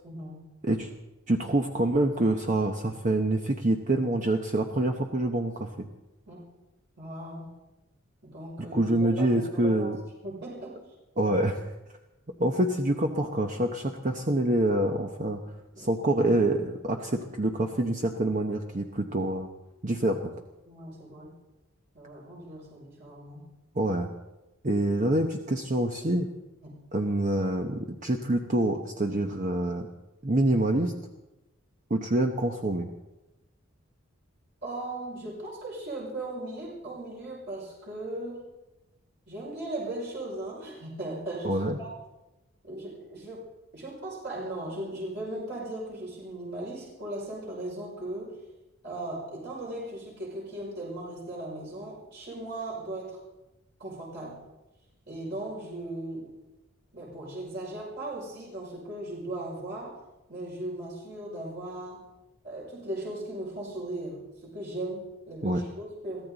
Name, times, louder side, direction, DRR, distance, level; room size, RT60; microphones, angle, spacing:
voice 1, 0.0-0.4 6.3-6.5 7.0-7.5 8.2-9.9 10.2-10.8 11.2-11.4 15.7-15.9 20.6-21.3 21.9-23.4 26.6-26.8 34.6-38.5 39.3-41.9 42.6-43.5 43.7-48.4 48.8-53.2 53.8-54.4 55.1-56.3 56.9-60.0 60.3-62.0 62.4-66.2, right 1 dB, 55° right, -5 dB, 5.9 m, -37 dB
voice 2, 1.3-5.9 8.7-10.0 11.2-11.6 12.4-15.4 15.8-19.5 19.8-20.3 23.7-24.1 24.6-26.3 26.9-29.9 30.2-30.9 31.9-32.9 41.4-41.8 65.4-65.6, right 1 dB, 40° right, 3 dB, 0.9 m, -26 dB
23.0 x 15.5 x 4.0 m, 1.0 s
head